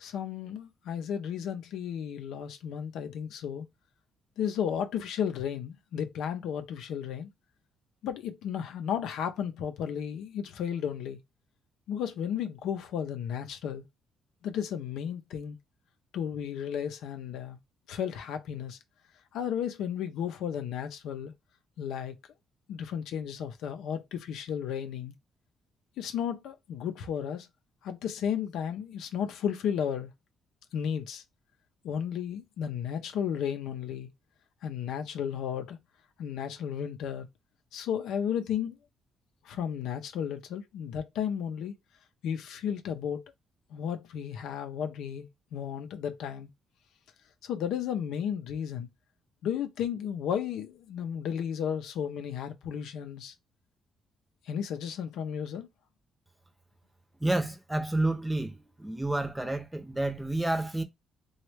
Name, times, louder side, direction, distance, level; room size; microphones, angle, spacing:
voice 1, 0.0-3.7 4.4-7.3 8.0-11.2 11.9-13.8 14.4-15.6 16.1-17.6 17.9-18.8 19.3-21.3 21.8-22.2 22.7-25.1 26.0-27.5 27.8-30.1 30.7-31.2 31.8-34.1 34.6-35.8 36.2-37.3 37.7-38.8 39.4-41.7 42.2-43.2 43.7-46.5 47.4-48.9 49.4-53.3 54.5-55.7, left 8 dB, 85° left, 0.6 m, -33 dB
voice 2, 57.2-60.8, right 2 dB, 10° right, 0.7 m, -30 dB
3.0 x 2.3 x 3.2 m
cardioid pair, 90°, 0 cm